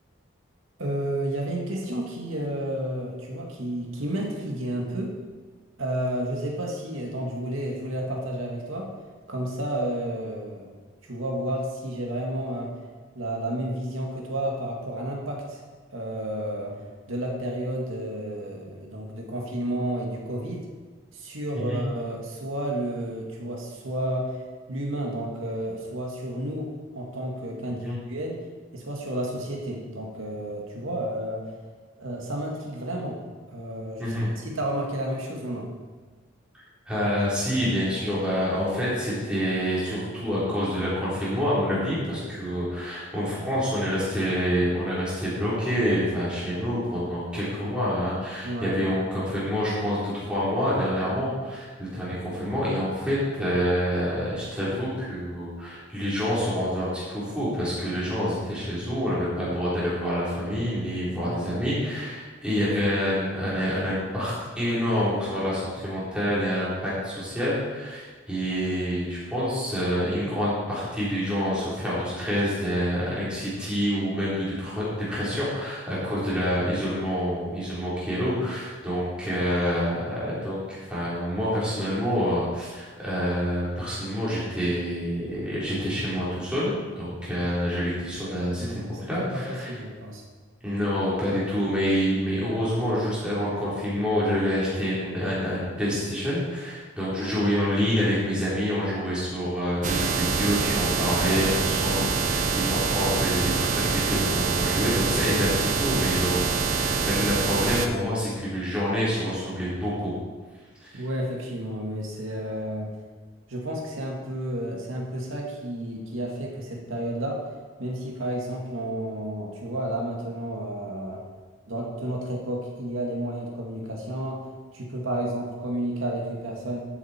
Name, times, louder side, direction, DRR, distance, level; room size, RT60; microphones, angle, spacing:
voice 1, 0.8-5.2 5.8-8.9 9.3-10.7 11.0-12.8 13.1-15.6 15.9-20.7 21.1-28.5 28.7-31.5 32.0-33.2 33.5-35.7 48.4-48.8 61.1-61.6 88.6-90.3 101.2-101.6 110.9-112.9 113.5-117.4 117.8-121.2 121.7-124.4 124.7-126.8, right 1 dB, 80° right, 0 dB, 2.1 m, -31 dB
voice 2, 34.0-34.3 36.9-89.7 90.6-110.1 110.8-111.0, equal, 5° right, -9 dB, 4.1 m, -27 dB
sound 1, 99.8-107.9, right 4 dB, 40° right, 0.7 m, -25 dB
13.0 x 8.0 x 4.5 m, 1.4 s
head